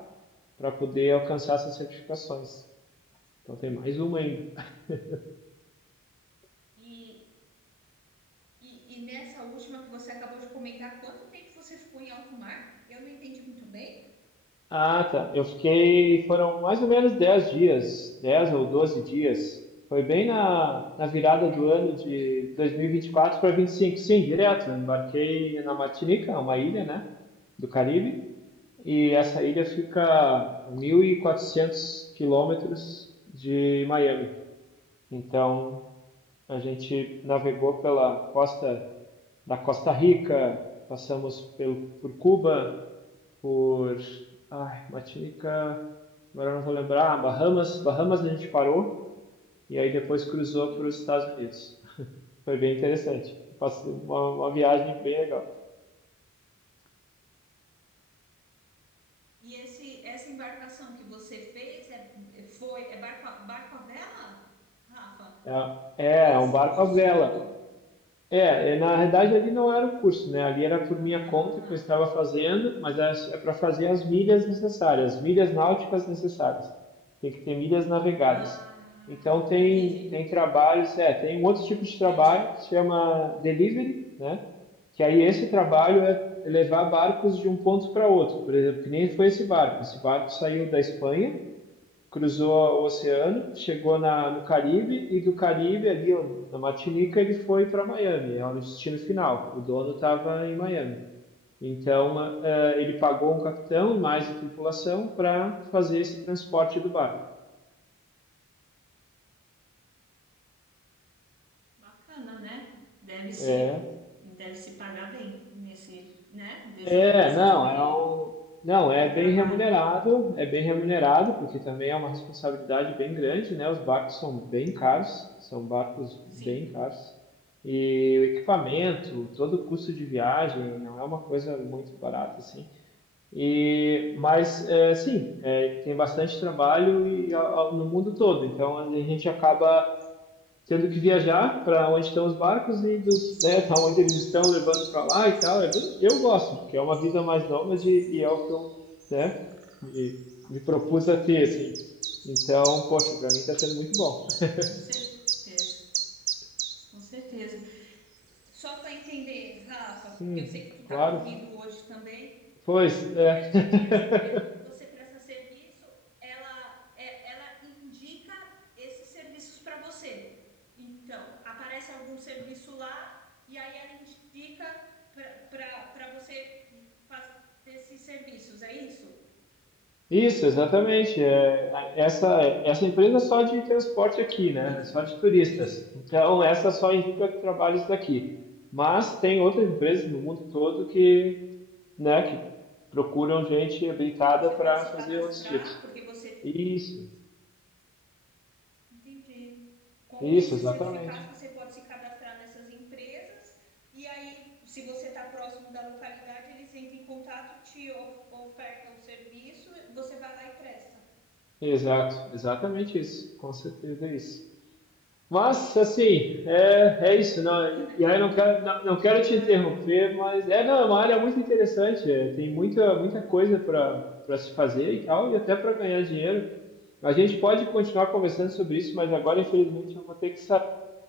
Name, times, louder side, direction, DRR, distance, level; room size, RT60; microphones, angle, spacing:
voice 1, 0.6-2.6 3.5-5.2 14.7-19.6 19.9-27.0 27.6-28.1 28.8-33.0 33.4-34.3 35.1-35.8 36.5-38.8 39.5-40.6 40.9-41.8 42.0-42.7 43.4-44.2 44.5-45.8 46.3-48.9 49.7-51.7 52.0-52.1 52.5-53.2 53.6-55.4 65.5-65.7 66.0-67.3 68.3-76.6 77.2-78.5 79.1-82.5 82.7-83.9 84.2-84.4 85.0-86.2 86.4-91.3 92.1-101.0 101.6-107.1 113.4-113.8 116.9-118.3 118.6-121.4 121.7-125.2 125.5-126.1 126.5-126.9 127.6-132.6 133.3-139.9 140.7-148.7 149.1-149.4 149.8-150.1 150.5-151.7 152.2-154.7 160.2-160.4 160.9-161.2 162.7-164.4 180.1-185.7 186.1-188.2 188.7-191.4 192.0-192.4 192.9-195.6 196.5-196.9 200.2-201.1 211.6-214.4 215.3-224.0 224.3-226.4 227.0-229.9 230.2-230.6, left 2 dB, 20° left, 6 dB, 0.4 m, -24 dB
voice 2, 6.7-7.3 8.6-14.0 21.4-21.6 22.2-22.7 50.7-51.0 59.4-64.4 64.8-65.4 66.2-67.0 67.3-67.5 70.9-71.8 78.3-80.1 81.9-82.5 111.8-112.7 113.0-113.7 114.2-118.0 119.0-119.7 126.3-126.8 154.6-155.8 156.9-158.1 158.5-162.4 163.2-165.9 166.2-170.3 170.8-174.8 175.1-177.3 177.6-179.1 184.2-185.1 185.3-185.8 194.3-196.4 198.9-199.7 200.1-210.9 217.4-218.2 219.1-219.8 224.5-224.9 229.3-229.7, right 3 dB, 45° right, -2 dB, 2.1 m, -44 dB
sound 1, 143.1-146.2 146.9-147.1 148.0-148.1 149.2-149.3 149.6-149.7 150.0-150.1 151.7-156.7, right 11 dB, 75° right, 0.6 m, -28 dB
12.5 x 9.9 x 2.6 m, 1.1 s
head